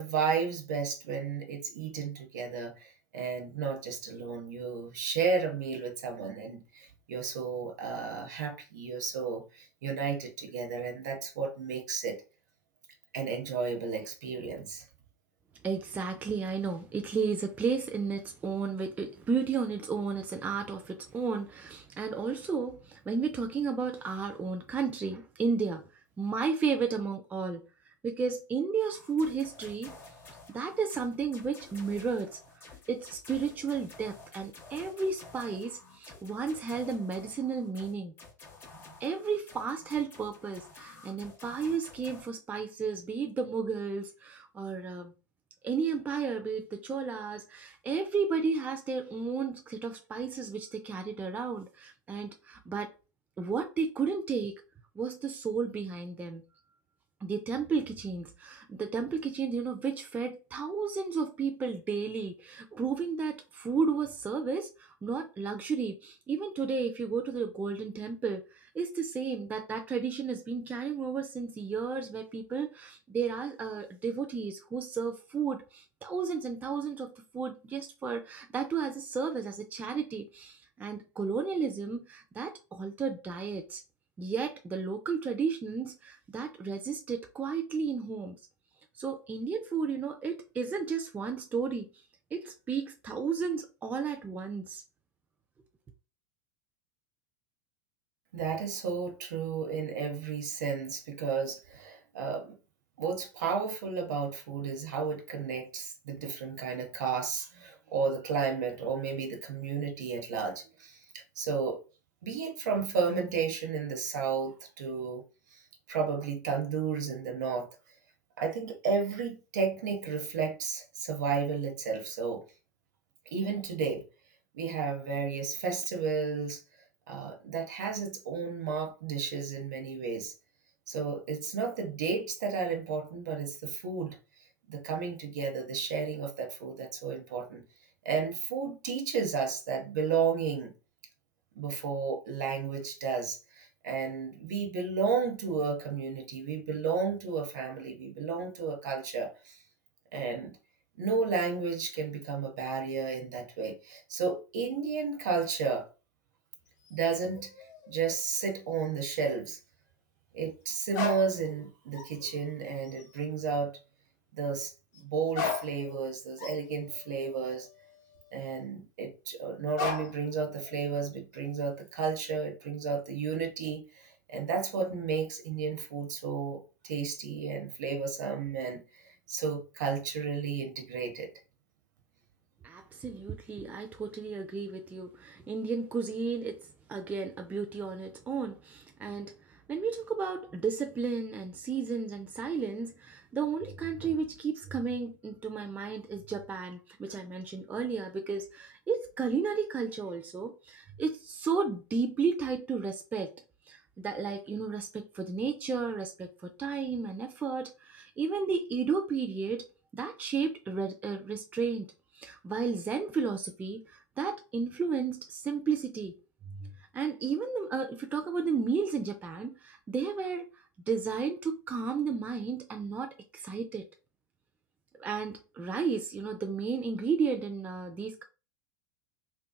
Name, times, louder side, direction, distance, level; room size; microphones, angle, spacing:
voice 1, 0.0-12.2 13.1-14.8 98.3-102.6 103.0-111.8 112.2-115.2 115.5-115.6 115.9-117.7 118.4-122.4 123.3-124.0 124.5-126.6 127.1-130.3 130.9-134.2 134.7-137.6 138.0-140.7 141.6-149.6 150.1-150.6 151.0-155.9 156.9-157.5 157.9-159.6 160.3-163.7 164.3-167.7 168.3-181.3, right 6 dB, 65° right, 0.8 m, -33 dB
voice 2, 15.6-25.8 26.2-27.6 28.0-30.0 30.5-32.4 32.9-38.1 39.0-45.1 45.6-52.9 53.4-54.5 55.0-56.4 57.2-77.1 77.3-83.8 84.2-88.4 89.0-91.9 92.3-94.8 182.6-203.3 203.7-209.6 209.9-211.9 212.1-216.1 216.5-220.5 220.9-223.8 225.0-228.2, right 5 dB, 15° right, 0.3 m, -33 dB
sound 1, 28.9-42.2, left 3 dB, 20° left, 0.7 m, -51 dB
sound 2, 156.7-158.7 159.0-159.1 160.9-161.6 161.9-162.4 162.8-163.2 164.9-165.0 165.3-168.6 169.8-170.3 170.6-171.4, left 5 dB, 55° left, 0.6 m, -38 dB
2.7 x 2.2 x 2.2 m
figure-of-eight pair, 85°, 10 cm